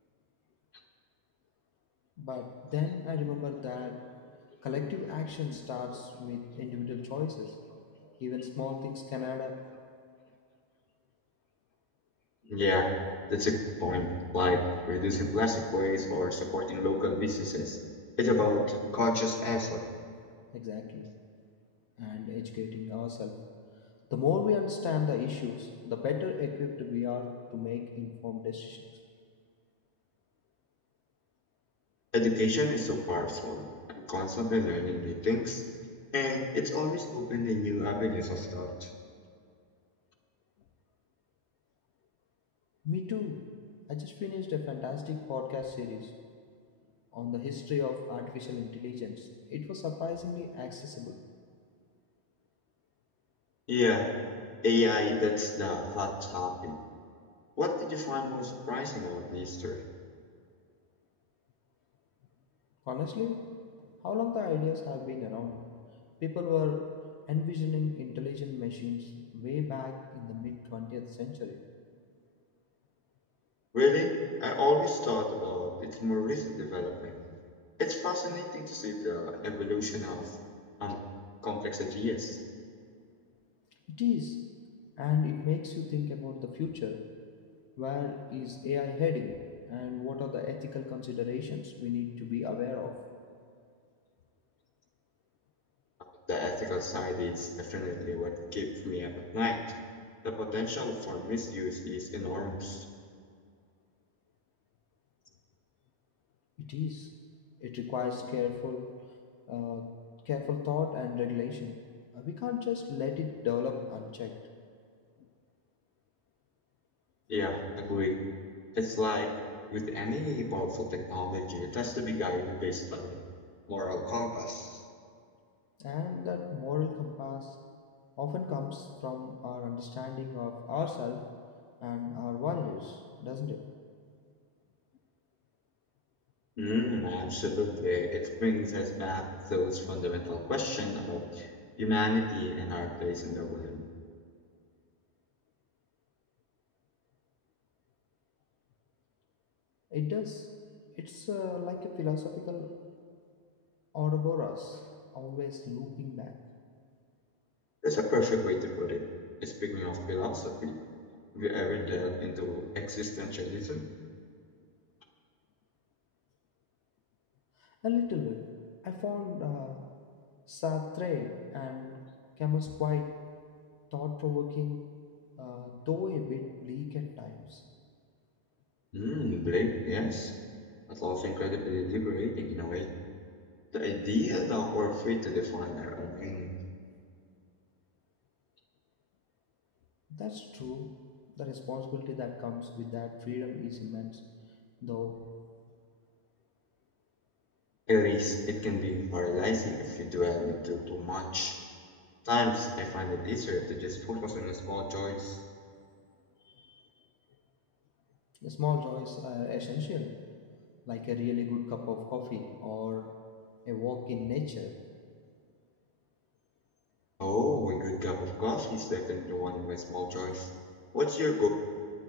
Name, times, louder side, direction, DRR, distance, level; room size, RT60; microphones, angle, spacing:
voice 1, 2.2-4.2 4.6-7.6 8.2-9.7 20.5-21.2 22.0-23.5 23.8-29.0 42.8-43.5 43.9-46.2 47.1-51.2 62.9-63.6 64.0-65.7 66.2-71.7 83.9-84.4 85.0-87.2 87.8-93.0 106.6-107.2 107.6-109.2 109.5-110.0 110.2-111.8 112.1-114.4 115.2-115.3 125.8-127.6 128.2-131.3 131.8-133.7 149.9-150.5 150.9-152.8 153.9-156.4 167.6-169.9 170.5-173.2 173.9-174.9 175.4-177.6 190.1-191.0 191.4-194.2 194.8-195.3 206.4-206.9 208.4-210.2 210.9-213.2 213.7-214.7, left 8 dB, 80° left, 3 dB, 0.9 m, -34 dB
voice 2, 12.5-12.9 13.3-14.6 14.9-17.8 18.2-19.8 32.1-33.7 33.9-35.6 36.1-38.9 53.7-54.1 54.6-56.7 57.6-59.8 73.7-74.1 74.4-77.2 77.8-80.4 80.8-81.0 81.4-82.4 96.3-99.6 100.2-102.9 117.3-118.1 118.7-119.3 119.7-123.2 123.7-124.8 136.6-141.5 141.8-143.8 157.8-159.0 159.4-160.7 161.3-163.9 178.9-180.3 180.9-182.9 183.7-186.5 197.9-201.5 202.2-205.4 217.2-220.5 220.9-221.5, left 2 dB, 55° left, 1 dB, 1.3 m, -31 dB
22.5 x 9.4 x 2.3 m, 2.3 s
omnidirectional pair, 1.2 m